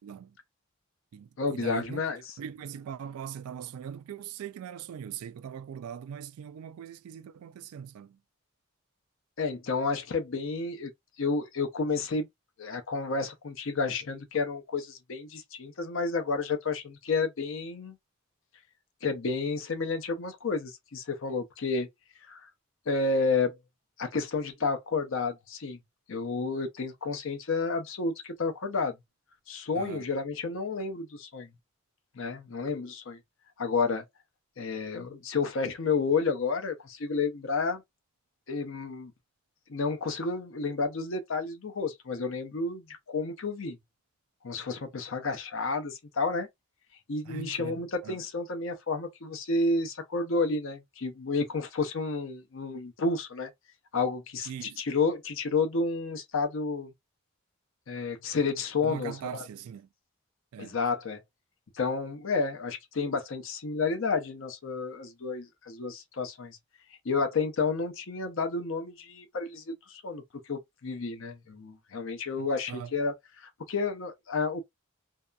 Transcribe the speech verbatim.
lá. E, Ô, e daí Guilherme, eu não, eu não mas vim com esse papo, ah, você tava sonhando, porque eu sei que não era sonho, eu sei que eu tava acordado, mas tinha alguma coisa esquisita acontecendo, sabe? é, então acho que é bem. Eu, eu comecei a conversa contigo achando que eram coisas bem distintas, mas agora já tô achando que é bem, que é bem semelhante a algumas coisas que você falou, porque a questão de estar acordado, sim, eu, eu tenho consciência absoluta que eu estava acordado. Sonho, Aham. geralmente eu não lembro do sonho, né? Não lembro do sonho. Agora, é, se eu fecho meu olho agora, eu consigo lembrar, em, não consigo lembrar dos detalhes do rosto, mas eu lembro de como que eu vi, como se fosse uma pessoa agachada, assim, tal, né? E me Ai, que chamou muita legal. atenção também a forma que você se acordou ali, né? Que meio como se fosse um, um impulso, né? Algo que te Isso. tirou, te tirou de um estado é, que seria de Uma sono, sei lá. catarse, assim, né? É. Exato, é. Então, é, acho que tem bastante similaridade nas as duas, as duas situações. E eu até então não tinha dado o nome de paralisia do sono porque eu vivi, né? Eu, realmente eu achei que Aham. era. Porque a,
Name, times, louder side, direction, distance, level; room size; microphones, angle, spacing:
voice 1, 0.0-0.4 1.1-2.0 2.4-8.2 29.8-30.0 47.2-48.2 54.5-54.8 58.8-59.9 60.5-60.8 72.4-72.9, right 8 dB, 85° right, 0.3 m, -41 dB
voice 2, 1.4-2.3 9.4-10.9 11.2-12.3 12.6-18.0 19.0-21.9 22.3-22.5 22.9-23.6 24.0-25.8 26.1-28.9 29.5-31.5 32.2-33.2 33.6-34.0 34.6-37.8 38.5-39.1 39.7-43.8 44.4-46.5 47.1-53.5 53.9-56.9 57.9-59.4 60.6-61.2 61.7-66.6 67.0-70.2 70.5-74.6, left 4 dB, 65° left, 0.6 m, -31 dB
2.7 x 2.3 x 2.2 m
head